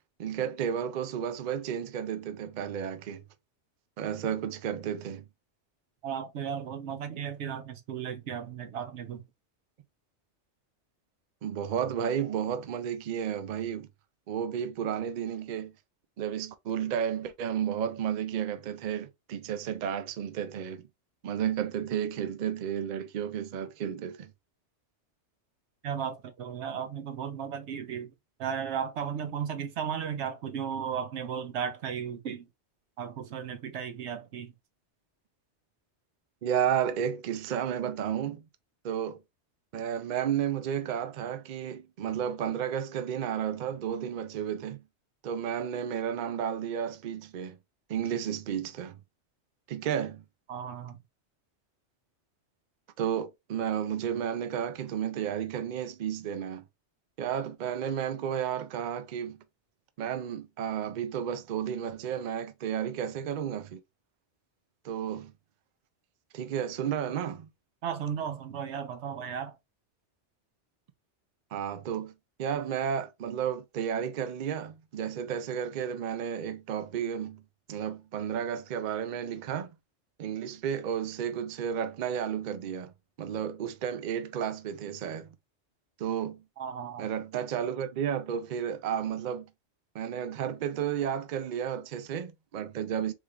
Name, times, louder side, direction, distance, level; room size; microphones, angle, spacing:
voice 1, 0.2-3.2 4.0-5.2 11.4-13.9 14.3-15.7 16.2-20.9 21.2-24.3 36.4-38.5 38.8-39.2 39.7-44.8 45.2-47.6 47.9-49.0 49.7-50.2 53.0-56.6 57.2-59.4 60.0-63.8 64.8-65.3 66.3-67.5 71.5-72.1 72.4-77.4 77.7-79.7 80.2-82.9 83.2-85.3 86.0-86.4 87.0-89.5 89.9-93.1, right 8 dB, 55° right, 0.5 m, -32 dB
voice 2, 6.0-9.2 25.8-28.1 28.4-32.5 33.0-34.5 50.5-51.0 67.8-69.6 86.6-87.1, right 8 dB, 80° right, 1.0 m, -35 dB
3.6 x 3.4 x 2.3 m
omnidirectional pair, 1.2 m